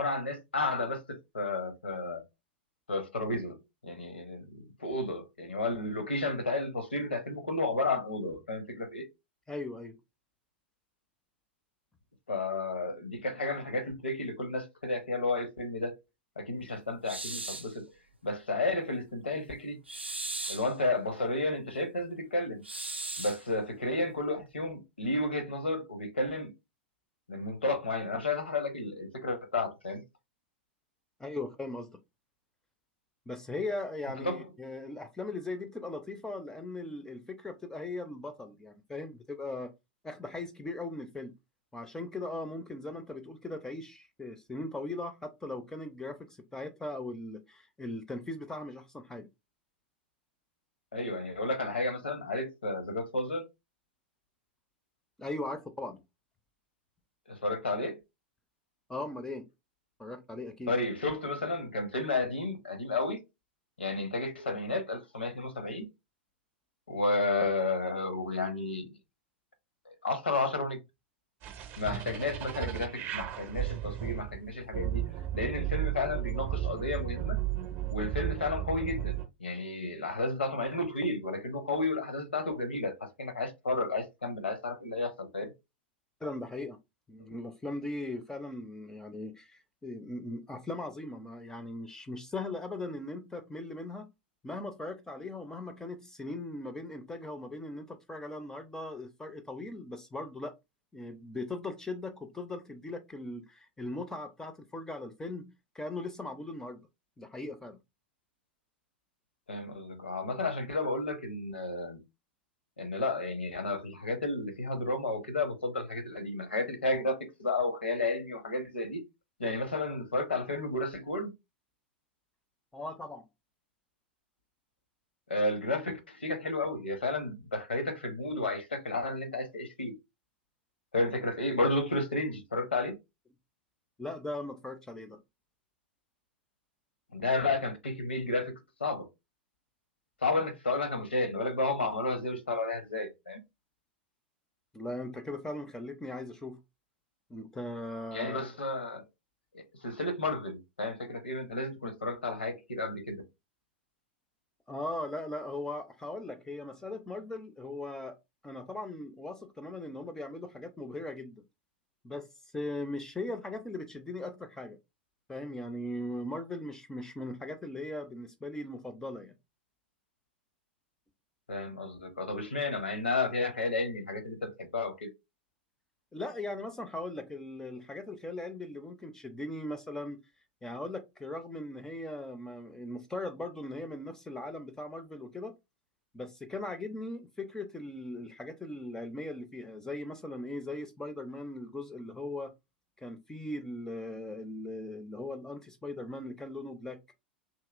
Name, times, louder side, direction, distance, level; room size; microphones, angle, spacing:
voice 1, 0.0-2.2 2.9-3.6 3.8-9.1 12.3-16.0 16.4-17.8 18.2-19.8 20.5-22.6 23.2-26.5 27.3-30.0 34.2-34.5 50.9-53.5 57.3-58.0 60.7-63.2 63.8-65.9 66.9-68.9 69.9-70.8 71.8-77.4 77.9-85.5 109.5-112.0 112.8-119.0 119.4-121.3 125.3-129.9 130.9-133.0 137.1-139.1 140.2-143.4 148.1-149.1 149.5-153.2 171.5-175.1, left 2 dB, 80° left, 0.7 m, -32 dB
voice 2, 9.5-10.0 31.2-32.0 33.3-39.7 40.0-41.3 41.7-49.3 55.2-56.0 58.9-59.5 60.0-60.7 86.2-86.8 87.1-94.1 94.4-100.5 100.9-106.8 107.2-107.8 122.7-123.2 134.0-135.2 144.7-146.6 147.3-148.4 154.7-158.2 158.4-161.4 162.0-162.3 162.5-164.8 165.3-169.3 176.1-180.2 180.6-185.5 186.1-192.5 193.0-197.0, left 2 dB, 10° left, 0.4 m, -39 dB
sound 1, 17.1-17.7 19.9-20.7 22.6-23.4, right 2 dB, 90° right, 0.4 m, -37 dB
sound 2, 71.4-79.3, right 13 dB, 40° right, 0.6 m, -34 dB
2.9 x 2.8 x 2.3 m
figure-of-eight pair, 90°, 6 cm